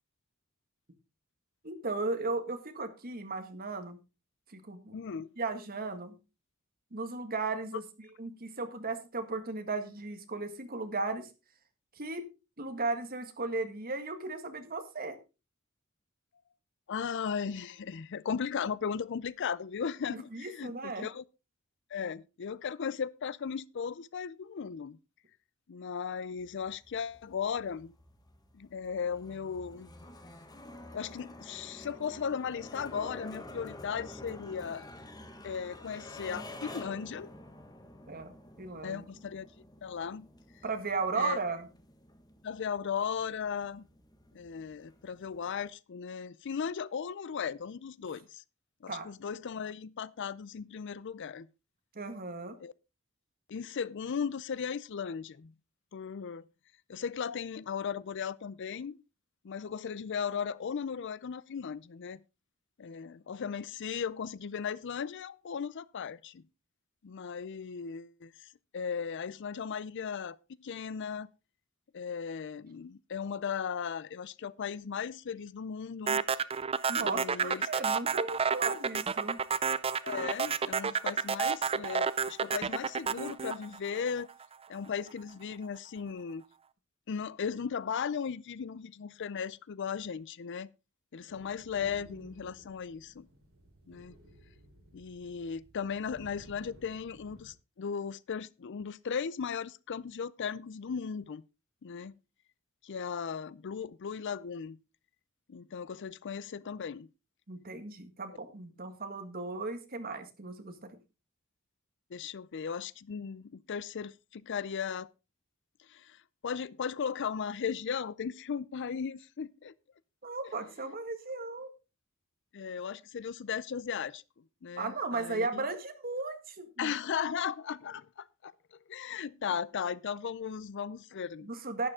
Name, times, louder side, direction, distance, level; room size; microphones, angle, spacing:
voice 1, 1.6-4.0 4.5-5.0 5.4-6.2 6.9-7.8 8.2-11.3 12.0-12.3 12.6-15.2 20.1-21.1 38.1-38.3 38.6-39.0 40.6-41.7 48.9-49.1 52.0-52.6 76.9-79.4 107.5-110.9 120.2-121.7 124.8-126.9 131.4-131.9, right 3 dB, 45° right, 1.8 m, -36 dB
voice 2, 4.9-5.4 16.9-21.2 21.9-25.0 25.7-27.9 28.5-29.9 30.9-34.9 35.4-37.3 38.8-39.5 39.8-40.3 41.2-41.4 42.4-43.9 44.3-48.4 48.8-51.5 52.6-52.7 53.5-55.5 55.9-56.4 56.9-59.0 59.4-62.2 62.8-66.4 67.0-71.3 71.9-76.2 77.0-77.6 80.0-84.3 84.7-86.4 87.1-90.7 91.1-93.3 93.9-94.2 94.9-101.4 101.8-102.2 102.8-104.8 105.5-107.1 112.1-115.1 115.9-119.7 122.5-124.2 124.6-125.7 126.8-131.5, left 6 dB, 55° left, 0.5 m, -37 dB
sound 1, 26.4-45.7, left 1 dB, 20° left, 1.4 m, -50 dB
sound 2, 76.1-84.4, right 6 dB, 25° right, 0.5 m, -30 dB
sound 3, 91.3-97.5, right 1 dB, 70° right, 3.1 m, -56 dB
11.5 x 10.0 x 3.6 m
head